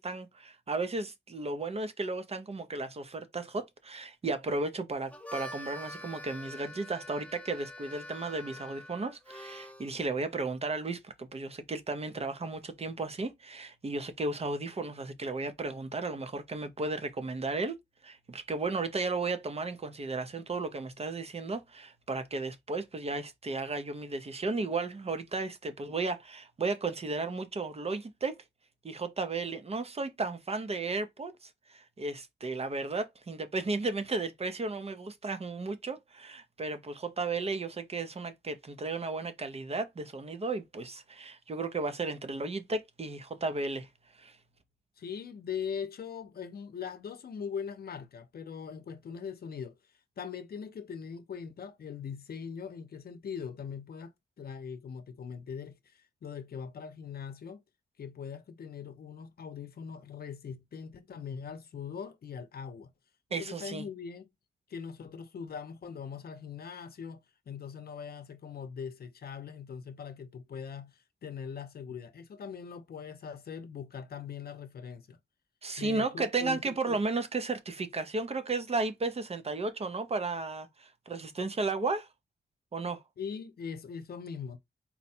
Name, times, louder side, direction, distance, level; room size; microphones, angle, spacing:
voice 1, 0.0-17.8 18.0-28.4 28.8-43.9 44.2-44.3 63.3-63.8 75.6-82.1 82.7-83.0, right 3 dB, 35° right, 0.7 m, -34 dB
Harmonica, 5.1-9.9, left 1 dB, 5° left, 0.5 m, -45 dB
voice 2, 45.0-49.8 50.2-54.1 54.4-57.6 58.0-62.9 63.3-64.3 64.7-75.2 75.8-77.0 83.2-84.6, left 6 dB, 55° left, 0.7 m, -41 dB
4.1 x 2.2 x 4.3 m
wide cardioid pair, 125°, 19 cm